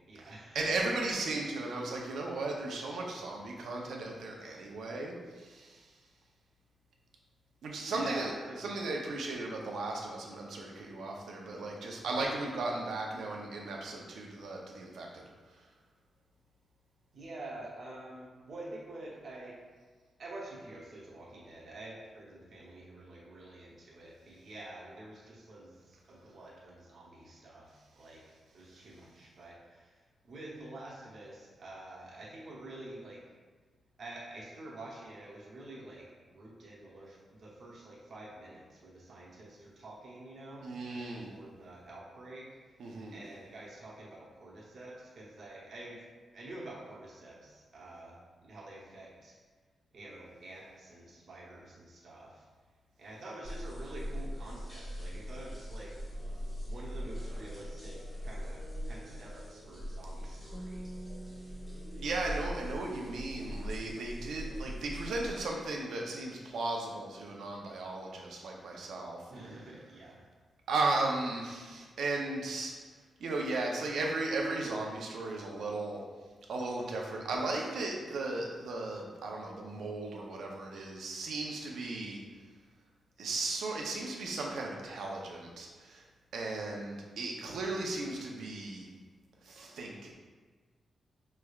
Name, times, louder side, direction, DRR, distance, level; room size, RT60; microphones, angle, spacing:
voice 1, 0.0-0.6 7.9-8.8 17.1-19.5 20.2-28.2 28.5-33.2 34.0-42.8 43.1-46.0 46.3-49.3 49.9-52.5 53.0-55.9 56.6-60.8 69.3-70.2, right 2 dB, 50° right, -4 dB, 0.9 m, -48 dB
voice 2, 0.5-5.9 7.6-8.3 8.6-15.2 40.6-41.3 42.8-43.2 62.0-69.2 70.7-72.7 73.2-76.0 76.5-82.2 83.2-86.0 86.3-88.9 89.4-90.1, right 2 dB, 90° right, -1 dB, 0.7 m, -36 dB
sound 1, 53.4-65.4, equal, 20° left, 1.5 m, -41 dB
sound 2, 60.5-63.7, right 1 dB, 35° left, 0.5 m, -48 dB
5.7 x 3.2 x 2.4 m, 1.4 s
wide cardioid pair, 170°, 0 cm